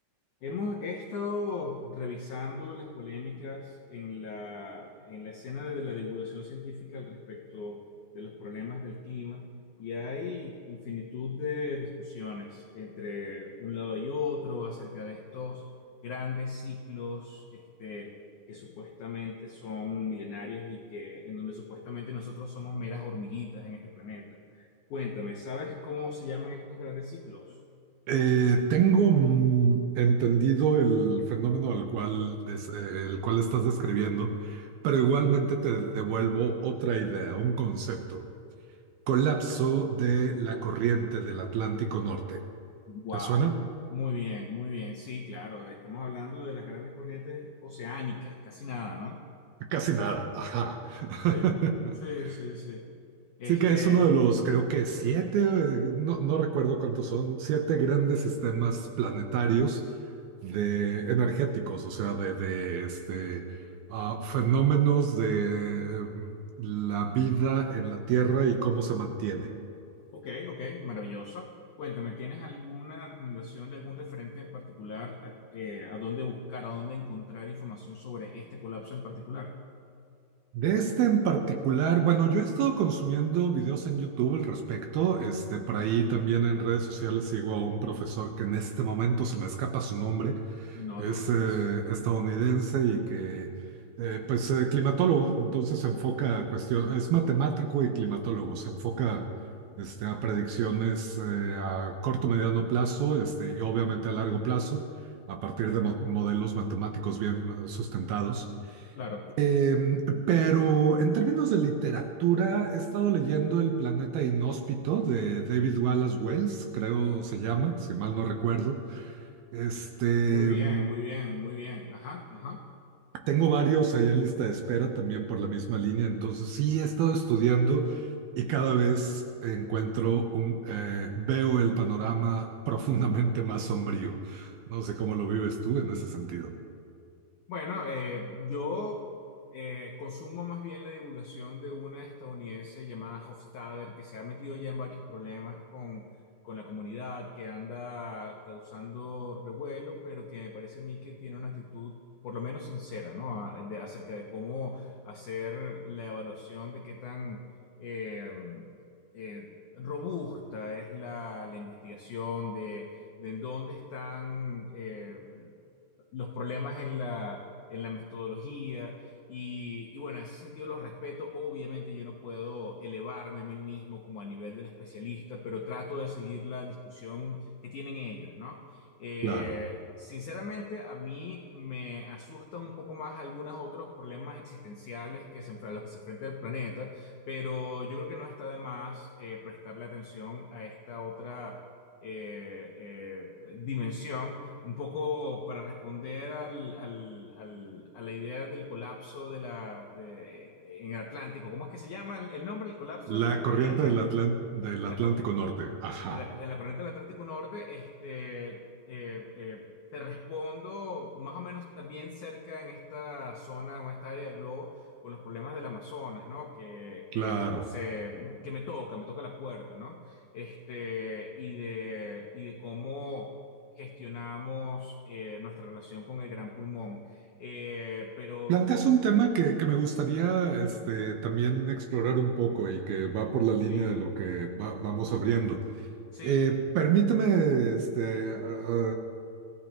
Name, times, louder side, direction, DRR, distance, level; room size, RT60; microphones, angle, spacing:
voice 1, 0.4-7.8 8.1-9.4 9.8-15.7 16.0-18.2 18.5-27.6 42.9-43.4 43.9-49.2 51.2-51.5 52.0-52.9 53.4-54.1 70.1-71.5 71.8-79.5 90.8-91.6 109.0-109.3 120.2-122.7 137.5-139.0 139.5-146.1 146.4-152.0 152.2-157.4 157.8-158.8 159.1-165.5 166.1-167.4 167.7-191.6 192.0-204.0 204.8-205.2 206.1-209.7 209.9-223.3 223.8-228.6 233.6-233.9 236.1-236.4, left 4 dB, 85° left, 1 dB, 1.7 m, -38 dB
voice 2, 28.1-38.2 39.1-42.4 43.1-43.5 49.7-52.0 53.5-59.8 60.4-63.4 63.9-69.5 80.5-93.5 94.0-99.3 99.8-104.8 105.3-108.8 109.4-119.2 119.5-120.9 123.3-128.1 128.4-136.5 179.2-179.5 203.1-206.2 217.1-217.7 228.5-235.6 236.2-239.0, right 7 dB, 75° right, 4 dB, 2.5 m, -27 dB
27.0 x 16.0 x 3.1 m, 2.6 s
omnidirectional pair, 5.2 m